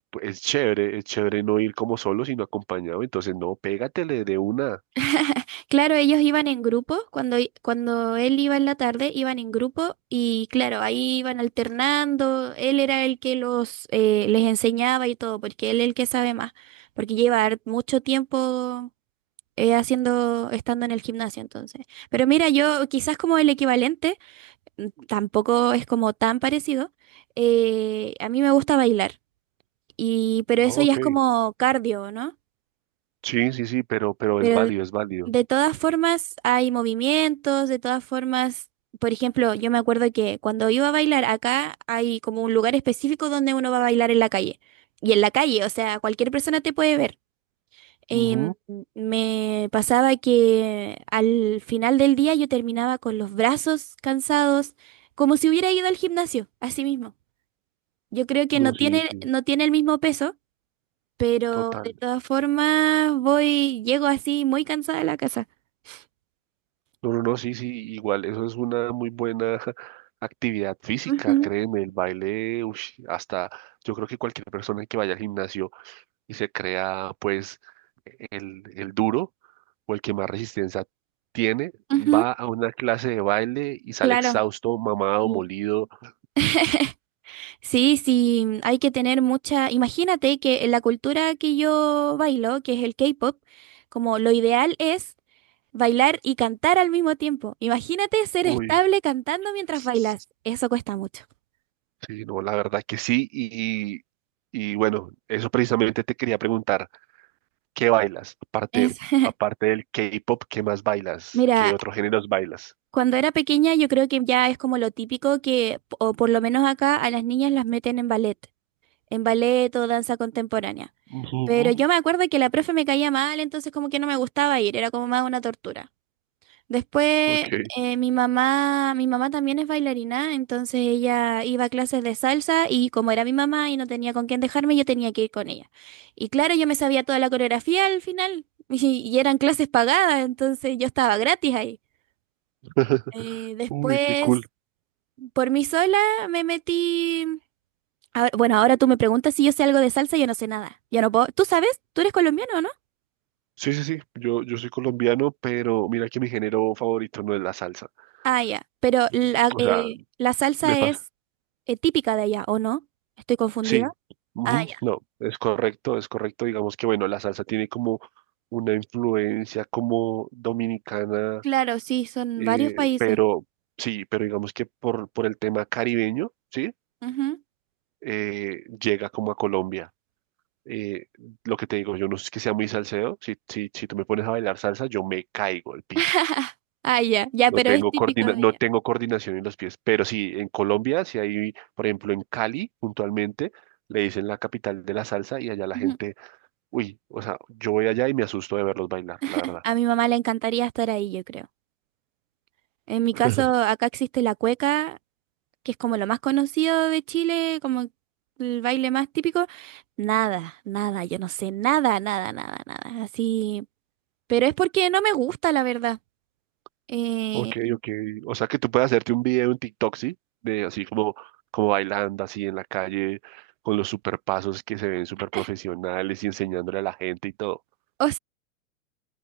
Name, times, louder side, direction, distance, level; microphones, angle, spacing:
voice 1, 0.1-4.8 30.6-31.1 33.2-35.3 48.1-48.5 58.5-59.2 61.6-61.9 67.0-70.0 70.4-76.0 76.3-77.6 78.3-79.3 79.9-80.8 81.3-81.7 82.0-86.1 98.4-98.7 99.7-100.1 102.1-104.0 104.5-106.9 107.8-108.9 109.4-112.7 121.1-121.7 127.3-127.7 142.6-144.4 153.6-157.9 159.5-159.9 160.6-161.0 163.6-163.9 164.4-168.0 168.5-171.4 172.4-173.4 173.8-176.7 178.0-179.9 180.7-186.1 187.5-193.5 193.9-196.1 196.7-199.6 203.1-203.5 217.3-220.1 220.4-227.6, right 22 dB, 40° right, 0.4 m, -27 dB
voice 2, 5.0-18.9 19.6-24.5 24.8-26.9 27.4-29.1 30.0-32.3 34.4-34.7 35.3-38.6 39.0-44.5 45.0-47.1 48.1-54.7 55.2-57.1 58.1-60.3 61.2-65.4 65.9-66.0 71.1-71.5 81.9-82.2 84.0-84.4 85.2-85.4 86.4-86.9 87.3-93.3 93.9-95.0 95.7-100.2 100.4-101.2 108.7-109.3 111.3-111.7 112.9-118.3 119.1-120.9 121.5-125.9 126.7-138.4 138.7-141.8 143.2-144.3 145.2-147.4 148.1-152.7 158.2-159.9 160.2-160.9 161.7-162.8 163.3-163.9 164.4-164.7 171.4-173.2 177.0-177.4 186.0-186.5 186.8-187.8 188.2-188.4 195.7-196.0 199.2-201.5 202.9-205.0 205.7-207.9 208.4-213.7 214.3-216.0 216.9-217.5 225.3-225.5 228.0-228.2, right 15 dB, 70° right, 0.9 m, -23 dB
hypercardioid pair, 130°, 40 cm